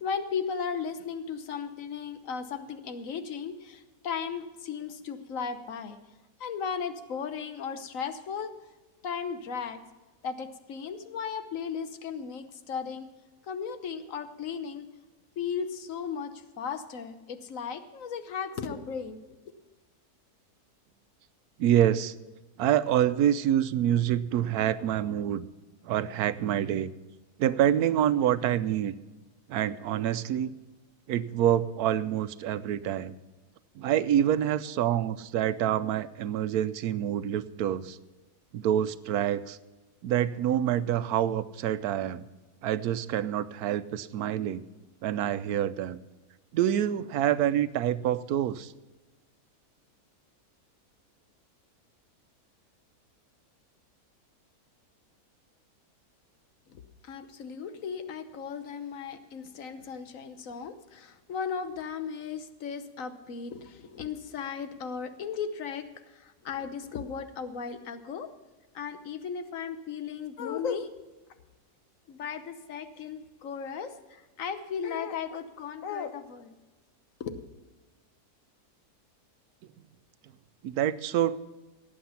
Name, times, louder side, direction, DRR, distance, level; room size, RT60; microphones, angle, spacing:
voice 1, 0.0-6.0 6.4-8.5 9.0-9.8 10.2-13.1 13.4-14.9 15.4-19.2 56.7-68.3 68.7-70.9 72.1-76.5 77.2-77.4, left 6 dB, 60° left, 10 dB, 1.3 m, -36 dB
voice 2, 21.6-22.1 22.6-25.5 25.8-26.9 27.4-28.9 29.5-30.5 31.1-33.1 33.8-38.0 38.5-39.6 40.0-42.2 42.6-44.6 45.0-46.0 46.5-48.7 80.6-81.4, right 11 dB, 85° right, 14 dB, 1.1 m, -26 dB
17.5 x 8.6 x 5.7 m, 1.2 s
omnidirectional pair, 1.6 m